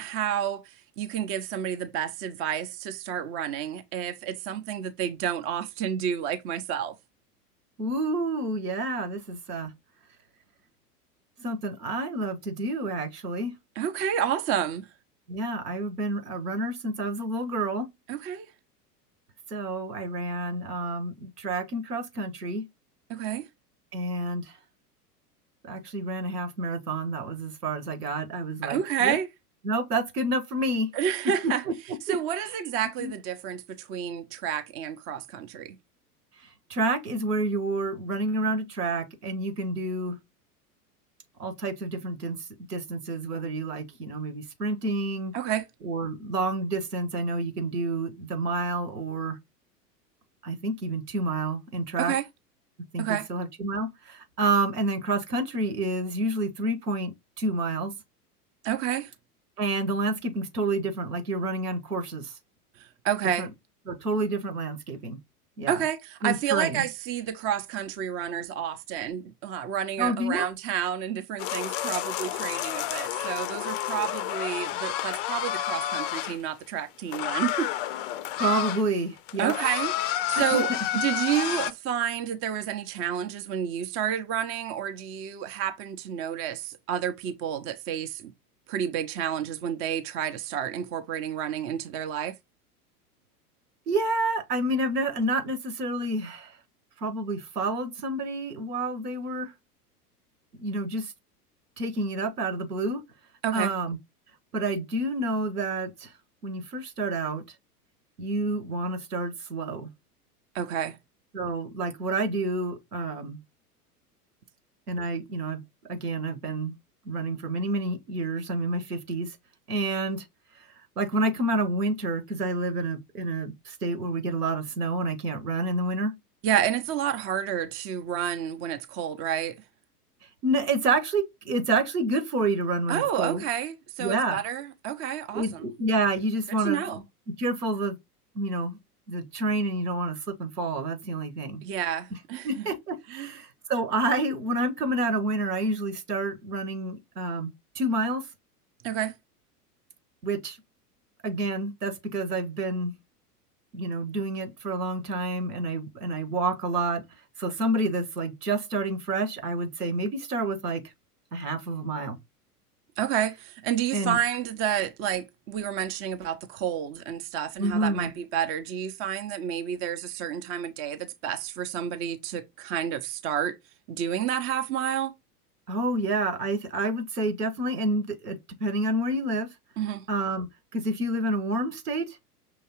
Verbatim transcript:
how you can give somebody the best advice to start running if it's something that they don't often do, like myself. Ooh, yeah, this is uh, something I love to do, actually. Okay, awesome. Yeah, I've been a runner since I was a little girl. Okay. So I ran um, track and cross country Okay. and actually ran a half marathon. That was as far as I got. I was like, yep, Okay. nope, that's good enough for me. So what is exactly the difference between track and cross country? Track is where you're running around a track and you can do all types of different dis- distances, whether you like, you know, maybe sprinting Okay. or long distance. I know you can do the mile or I think even two mile in track. Okay. I think they Okay. still have two mile. Um, and then cross country is usually three point two miles. Okay. And the landscaping's totally different. Like you're running on courses, Okay. different, so totally different landscaping. Yeah. Okay. I New feel like I terrain. see the cross country runners often uh, running Oh, a- do you? around town and different things, probably training a bit. So those are probably the, that's probably the cross country team, not the track team then. Probably. Yep. Okay. So did you find that there was any challenges when you started running, or do you happen to notice other people that face pretty big challenges when they try to start incorporating running into their life? Yeah, I mean, I've not, not necessarily probably followed somebody while they were, you know, just taking it up out of the blue. Okay. Um, but I do know that when you first start out, you want to start slow. Okay. So, like what I do, um, and I, you know, I've, again, I've been running for many, many years. I'm in my fifties, and like when I come out of winter, because I live in a in a state where we get a lot of snow and I can't run in the winter. Yeah, and it's a lot harder to run when it's cold, right? No, it's actually it's actually good for you to run when it's Oh, cold. okay. So it's Yeah, better. Okay, it, awesome. yeah, you just Good to want to know. be careful of the, you know, the terrain, and you don't want to slip and fall. That's the only thing. Yeah. So I, when I'm coming out of winter, I usually start running um, two miles, Okay. which again, that's because I've been, you know, doing it for a long time, and I and I walk a lot. So somebody that's like just starting fresh, I would say maybe start with like a half of a mile. Okay. And do you And find that, like we were mentioning about the cold and stuff and how that mhm, might be better? Do you find that maybe there's a certain time of day that's best for somebody to kind of start doing that half mile? oh yeah, I th- I would say definitely, and th- uh, depending on where you live, hmm um, because if you live in a warm state,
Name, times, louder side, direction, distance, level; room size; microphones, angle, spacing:
voice 1, 0.0-7.0 13.8-14.9 18.1-18.5 23.1-23.5 28.6-29.3 30.9-31.6 32.1-35.8 45.3-45.6 52.0-52.2 53.0-53.3 58.6-59.1 62.8-63.5 65.7-78.0 79.4-88.3 88.7-92.3 103.4-103.7 110.5-111.0 126.4-129.5 132.9-135.6 136.6-137.0 141.6-142.5 143.1-143.3 148.8-149.1 163.0-173.6 173.9-175.1 179.8-180.1, right 9 dB, 30° right, 0.6 m, -30 dB
voice 2, 7.8-9.7 11.4-13.5 15.3-17.9 19.5-22.7 23.9-24.6 25.6-29.2 29.6-30.9 31.4-31.7 32.1-32.2 33.0-33.1 36.7-40.2 41.4-42.4 42.7-45.3 45.8-49.4 50.4-52.1 52.9-57.9 59.6-62.3 63.4-63.5 63.9-65.2 65.6-65.8 66.2-66.8 70.0-70.4 78.4-79.5 80.3-80.6 93.9-96.5 97.0-99.5 100.6-101.1 101.8-103.0 103.5-104.0 104.5-106.1 106.4-107.4 108.2-109.9 111.3-113.4 114.9-115.6 115.9-116.7 117.1-119.4 119.7-120.2 121.0-126.1 130.4-133.4 134.0-134.4 135.3-138.0 138.3-138.8 139.1-141.6 142.4-148.3 150.2-150.6 151.2-152.9 153.7-157.0 157.4-160.8 161.3-162.2 163.9-164.2 167.6-168.1 175.7-179.5 180.1-182.2, right 2 dB, 75° right, 1.2 m, -29 dB
sound 1, 71.4-76.4 77.1-78.8 79.2-81.7, left 13 dB, 40° left, 0.4 m, -30 dB
5.7 x 3.1 x 2.9 m
figure-of-eight pair, 95°, 47 cm